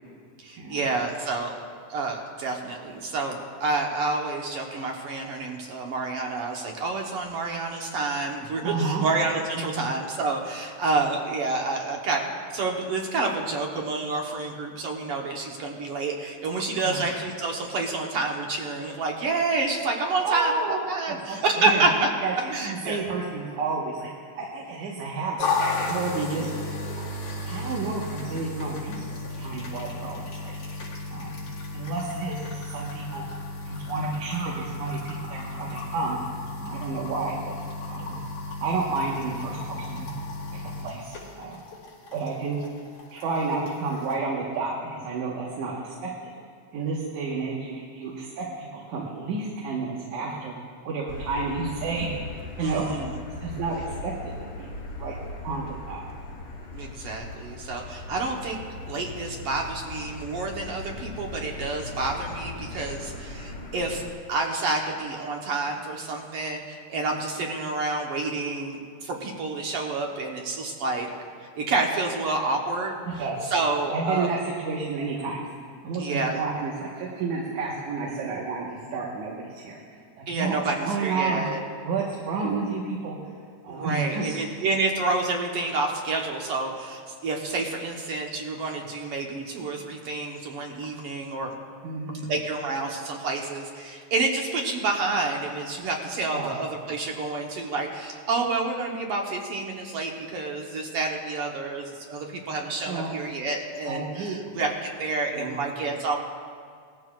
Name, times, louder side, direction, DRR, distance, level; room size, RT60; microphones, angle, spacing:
voice 1, 0.4-1.6 1.9-12.3 12.5-22.1 22.5-23.0 26.2-26.5 52.6-53.1 56.7-58.6 58.9-71.1 71.4-73.2 73.5-74.3 75.9-76.4 80.3-81.6 83.7-91.5 92.2-106.2, right 3 dB, 60° right, 1 dB, 1.7 m, -29 dB
voice 2, 8.6-9.1 9.7-9.8 16.8-17.0 20.2-21.9 22.2-25.5 25.9-26.5 27.4-30.6 31.1-31.4 31.7-33.3 33.7-36.2 36.6-37.4 37.9-38.2 38.6-40.1 40.8-41.6 42.1-42.6 43.1-46.3 46.7-50.5 50.8-52.1 52.6-52.9 53.4-54.7 55.0-55.2 55.4-56.0 58.1-58.2 73.1-73.4 73.9-75.5 75.8-79.8 80.2-81.4 81.8-83.2 83.6-84.4 91.8-92.3 96.3-96.6 102.9-103.1 103.8-104.4 105.3-105.5, right 4 dB, 75° right, -4 dB, 2.6 m, -31 dB
Coffee machine - Extract, 25.4-44.2, left 3 dB, 90° left, 3.8 m, -34 dB
Motor vehicle (road), 51.1-64.1, left 2 dB, 45° left, 1.9 m, -39 dB
18.5 x 13.5 x 2.3 m, 2.1 s
omnidirectional pair, 3.5 m